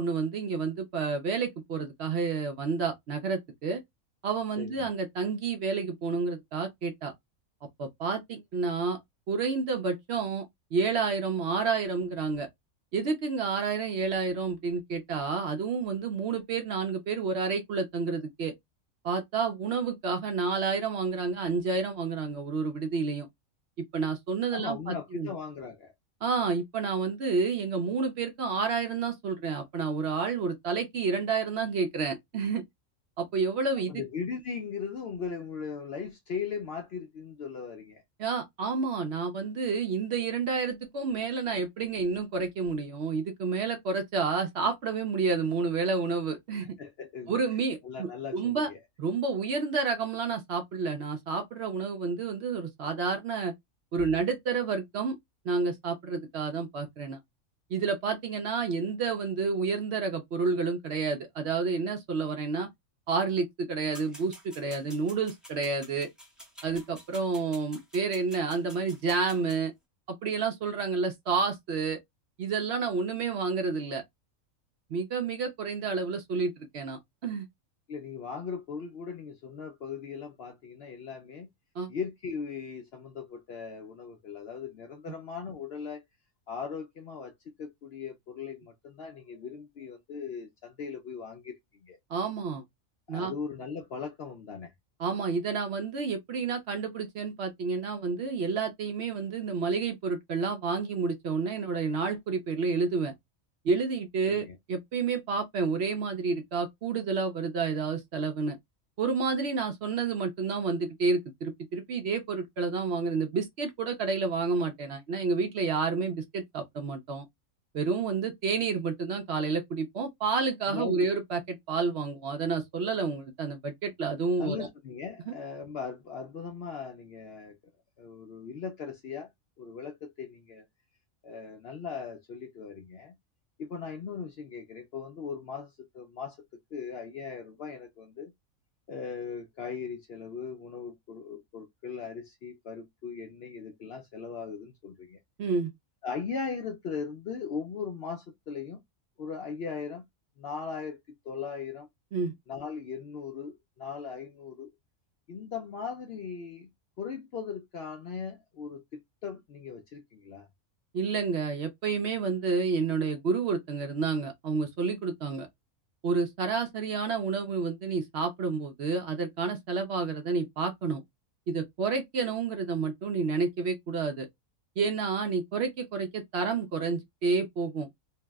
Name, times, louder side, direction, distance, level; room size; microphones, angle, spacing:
voice 1, 0.0-3.8 4.2-7.1 7.8-9.0 9.3-10.4 10.7-12.5 12.9-18.5 19.0-23.3 23.9-25.3 26.2-32.6 33.2-34.0 38.2-46.7 47.3-48.7 49.0-53.5 53.9-55.2 55.4-57.2 57.7-62.7 63.1-66.1 66.6-69.7 70.1-72.0 72.4-74.0 74.9-77.5 81.8-81.9 92.1-92.6 93.1-93.3 95.0-103.1 103.6-108.6 109.0-117.2 117.7-124.7 125.3-125.4 145.4-145.7 152.1-152.3 160.9-165.5 166.0-171.0 171.5-174.3 174.8-177.9, right 4 dB, 60° right, 0.8 m, -30 dB
voice 2, 4.6-4.9 24.5-25.9 33.9-38.0 46.8-47.4 47.8-48.8 54.0-54.1 77.9-81.5 81.9-86.0 86.5-87.3 87.6-92.0 93.1-94.7 104.2-104.6 120.7-121.1 124.4-127.6 128.0-129.3 129.6-130.6 131.2-133.2 133.6-136.4 136.7-138.3 138.9-145.2 146.0-148.8 149.2-150.0 150.4-151.9 152.5-154.7 155.3-156.7 157.0-160.5, left 6 dB, 65° left, 0.6 m, -38 dB
sound 1, 63.9-69.6, equal, ahead, 0.6 m, -50 dB
2.6 x 2.0 x 3.3 m
omnidirectional pair, 1.4 m